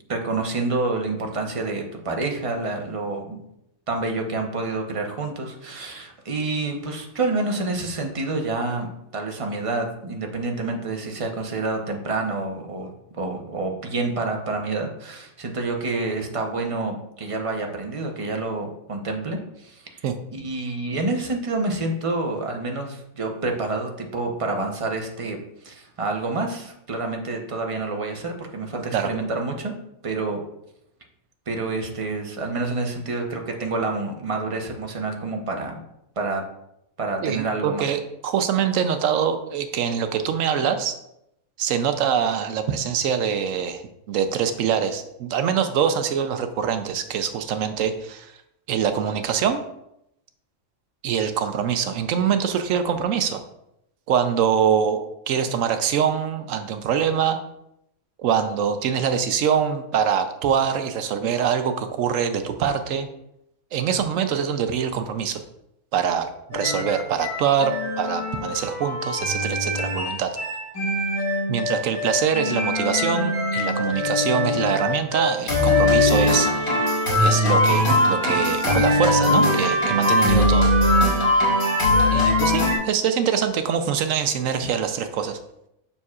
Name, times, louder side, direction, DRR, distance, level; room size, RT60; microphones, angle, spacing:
voice 1, 0.1-3.4 3.9-8.9 9.1-19.8 20.3-25.4 25.6-29.7 30.0-30.4 31.5-35.7 36.2-36.4 37.0-37.8, right 3 dB, 30° right, 2 dB, 0.7 m, -28 dB
voice 2, 37.2-40.9 41.6-43.8 44.1-48.3 48.7-49.6 51.0-53.4 54.1-57.4 58.2-63.1 63.7-65.4 65.9-70.3 71.5-80.7 82.1-85.4, right 7 dB, 75° right, 8 dB, 0.9 m, -24 dB
sound 1, 66.5-82.8, left 1 dB, 80° left, 2.1 m, -21 dB
7.0 x 6.3 x 2.4 m, 0.80 s
omnidirectional pair, 1.4 m